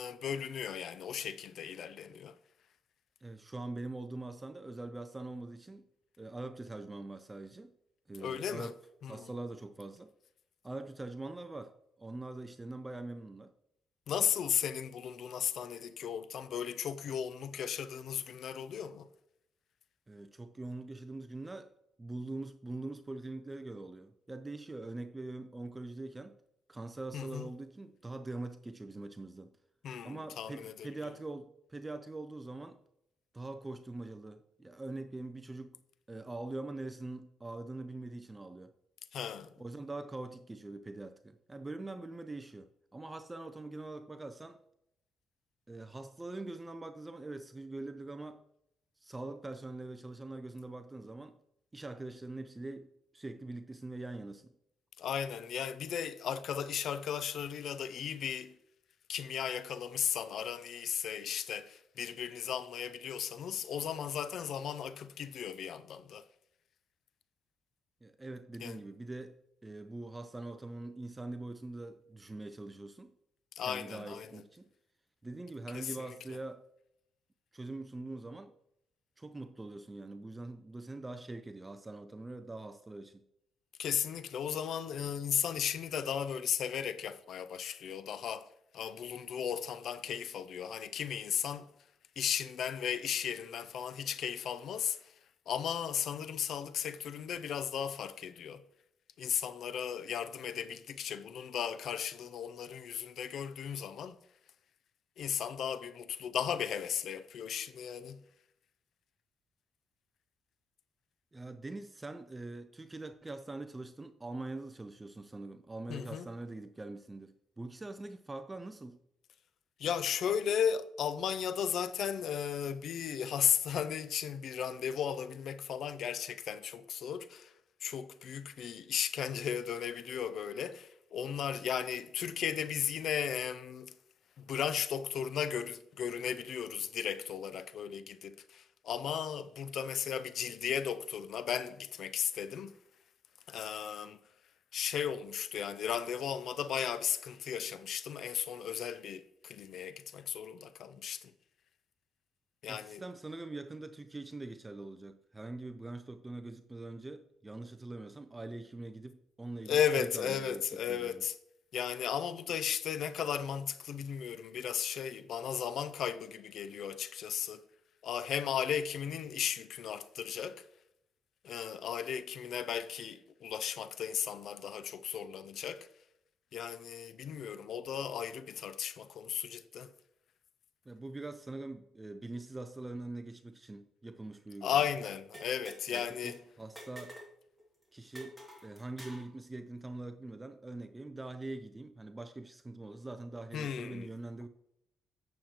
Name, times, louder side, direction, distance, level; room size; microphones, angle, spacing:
voice 1, 0.0-2.4 8.2-8.7 9.0-9.3 14.1-19.1 27.1-27.5 29.8-30.9 39.1-39.5 55.0-58.5 59.1-66.3 68.6-68.8 73.6-74.4 75.7-76.2 83.8-88.5 88.7-91.7 92.2-95.1 95.5-98.6 99.2-104.2 105.2-108.2 115.9-116.3 119.8-127.5 127.8-133.9 134.4-142.7 143.5-144.2 144.7-151.3 152.6-153.0 159.7-161.4 161.7-167.6 168.0-170.7 171.4-175.9 176.5-179.9 184.6-186.4 193.5-194.1, left 8 dB, 70° left, 0.4 m, -35 dB
voice 2, 3.2-5.9 6.2-7.7 8.1-8.7 9.1-10.1 10.6-13.5 20.1-21.7 22.0-26.4 26.7-29.5 30.0-32.8 33.3-35.8 36.1-38.7 39.6-44.6 45.7-48.4 49.0-51.4 51.7-54.5 68.0-69.4 69.6-73.1 73.7-74.7 75.2-76.6 77.5-78.5 79.2-83.2 111.3-119.0 152.7-160.6 160.9-161.2 180.9-184.8 185.9-187.2 187.9-194.5, right 2 dB, 20° right, 0.5 m, -43 dB
sound 1, 185.3-186.4 186.8-187.3 187.6-187.7 188.1-189.3, equal, ahead, 2.4 m, -48 dB
8.8 x 7.3 x 2.9 m
cardioid pair, 90°, 0 cm